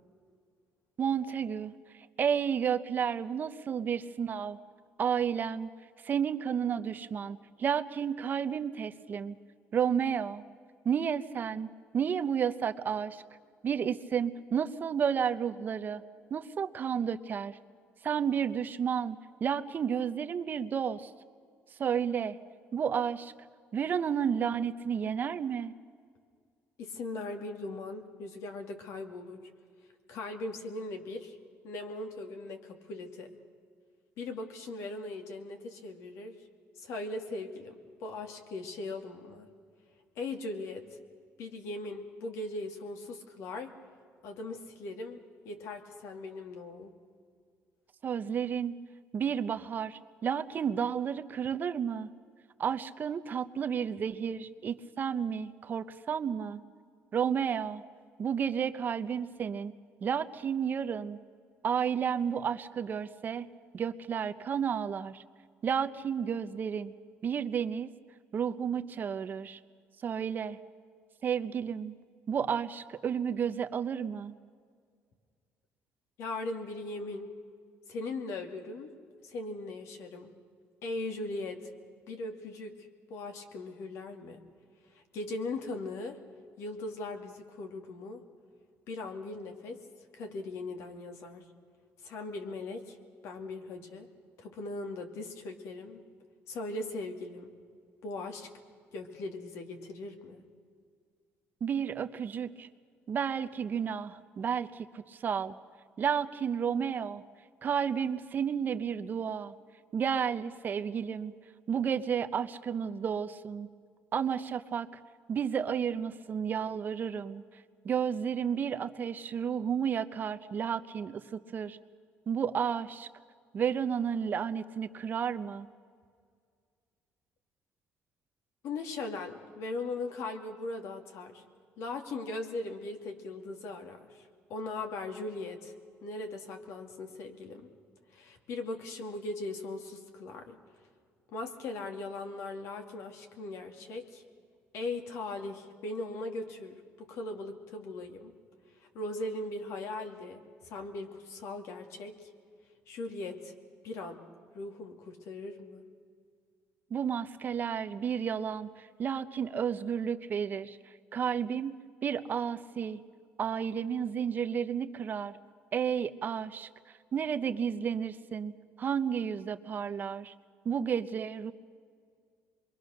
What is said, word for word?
Montagu, ey gökler bu nasıl bir sınav? Ailem senin kanına düşman, lakin kalbim teslim. Romeo, niye sen, niye bu yasak aşk? Bir isim nasıl böler ruhları, nasıl kan döker? Sen bir düşman, lakin gözlerin bir dost. Söyle, bu aşk Verona'nın lanetini yener mi? İsimler bir duman, rüzgarda kaybolur. Kalbim seninle bir, ne Montagu ne Capulet'i. Bir bakışın Verona'yı cennete çevirir. Söyle sevgilim, bu aşkı yaşayalım mı? Ey Juliet, bir yemin bu geceyi sonsuz kılar. Adımı silerim, yeter ki sen benimle ol. Sözlerin bir bahar, lakin dalları kırılır mı? Aşkın tatlı bir zehir, içsem mi, korksam mı? Romeo, bu gece kalbim senin, lakin yarın. Ailem bu aşkı görse, gökler kan ağlar. Lakin gözlerin bir deniz, ruhumu çağırır. Söyle, sevgilim, bu aşk ölümü göze alır mı? Yarın bir yemin, seninle ölürüm, seninle yaşarım. Ey Juliet, bir öpücük bu aşkı mühürler mi? Gecenin tanığı, yıldızlar bizi korur mu? Bir an bir nefes kaderi yeniden yazar. Sen bir melek, ben bir hacı, tapınağında diz çökerim. Söyle sevgilim, bu aşk gökleri dize getirir mi? Bir öpücük, belki günah, belki kutsal. Lakin Romeo, kalbim seninle bir dua. Gel sevgilim, bu gece aşkımız doğsun. Ama şafak bizi ayırmasın yalvarırım. Gözlerim bir ateş ruhumu yakar, lakin ısıtır. Bu aşk Verona'nın lanetini kırar mı? Bu ne şölen, Verona'nın kalbi burada atar. Lakin gözlerim bir tek yıldızı arar. Ona haber Juliet, nerede saklansın sevgilim? Bir bakışım bu geceyi sonsuz kılar. Maskeler yalanlar, lakin aşkım gerçek. Ey talih, beni ona götür, bu kalabalıkta bulayım. Rosel'in bir hayaldi, sen bir kutsal gerçek. Juliet, bir an ruhumu kurtarır mı? Bu maskeler bir yalan, lakin özgürlük verir. Kalbim bir asi, ailemin zincirlerini kırar. Ey aşk, nerede gizlenirsin, hangi yüzde parlar? Bu gece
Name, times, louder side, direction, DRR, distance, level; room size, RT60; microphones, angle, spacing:
voice 1, 1.0-1.7 2.2-4.6 5.0-5.7 6.0-9.4 9.7-10.4 10.8-11.7 11.9-13.2 13.6-16.0 16.3-17.6 18.0-21.1 21.8-22.4 22.7-23.3 23.7-25.7 48.0-48.8 49.1-52.1 52.6-56.6 57.1-57.8 58.2-59.7 60.0-61.2 61.6-63.5 63.7-65.2 65.6-66.9 67.2-67.9 68.3-69.6 70.0-70.6 71.2-71.9 72.3-74.3 101.6-102.7 103.1-105.5 106.0-107.2 107.6-109.5 109.9-111.3 111.7-113.7 114.1-114.9 115.3-117.4 117.8-121.8 122.3-123.1 123.5-125.7 156.9-160.8 161.1-161.8 162.0-163.0 163.4-165.4 165.7-166.7 167.1-170.3 170.6-171.5, right 7 dB, 40° right, 10 dB, 0.8 m, -32 dB
voice 2, 26.8-29.4 30.1-31.4 31.6-33.3 34.2-36.4 36.8-39.5 40.2-40.9 41.4-43.7 44.2-46.9 76.2-77.3 77.9-78.9 79.2-80.3 80.8-81.7 82.1-84.4 84.9-86.2 86.6-88.2 88.9-89.8 90.1-91.5 92.0-93.0 93.2-94.1 94.4-96.0 96.5-97.5 98.0-98.5 98.9-100.4 128.6-131.4 131.8-135.7 136.0-137.7 138.1-140.6 141.3-144.2 144.7-148.3 148.9-152.3 152.9-153.5 153.8-154.2 154.5-155.8, left 2 dB, 75° left, 4 dB, 2.5 m, -39 dB
26.5 x 22.5 x 6.6 m, 2.1 s
cardioid pair, 130°, 5 cm